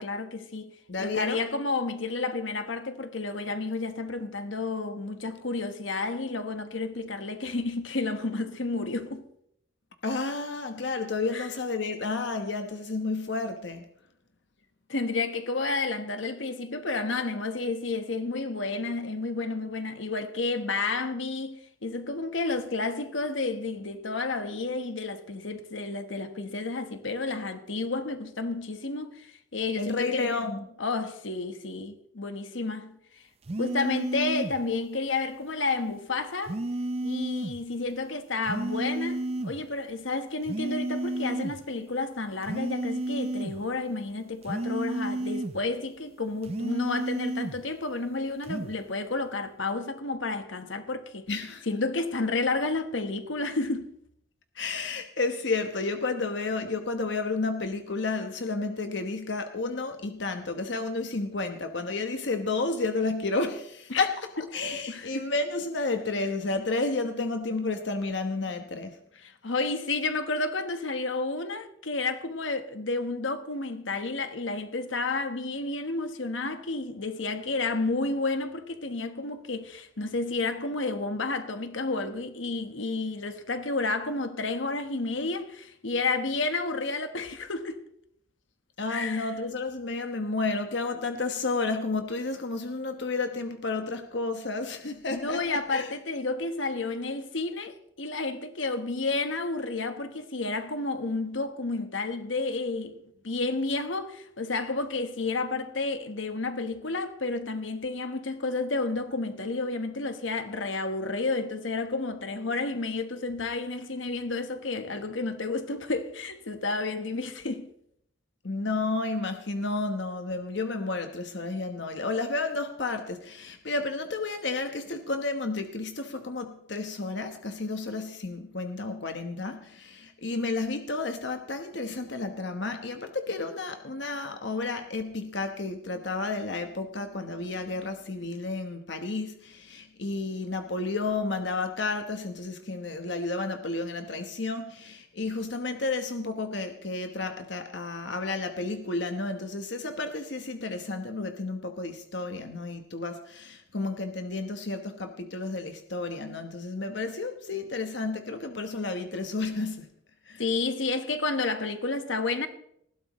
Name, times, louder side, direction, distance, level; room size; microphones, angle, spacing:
voice 1, 0.0-0.7 1.0-9.2 11.3-11.5 14.9-30.3 30.8-33.0 33.6-36.6 37.0-51.3 51.7-53.9 63.9-64.1 64.9-65.3 69.2-87.8 88.9-89.3 95.1-117.7 160.4-162.5, left 3 dB, 85° left, 1.3 m, -31 dB
voice 2, 0.9-1.5 10.0-13.9 29.8-30.6 51.3-51.6 54.5-69.0 88.8-95.9 118.4-159.9 160.3-160.4, left 3 dB, 65° left, 1.1 m, -31 dB
sound 1, 33.4-34.6 36.5-37.6 38.5-39.6 40.4-41.6 42.4-43.6 44.4-45.6 46.4-47.6 48.4-48.8, right 1 dB, 30° right, 0.5 m, -31 dB
19.5 x 15.5 x 3.1 m
head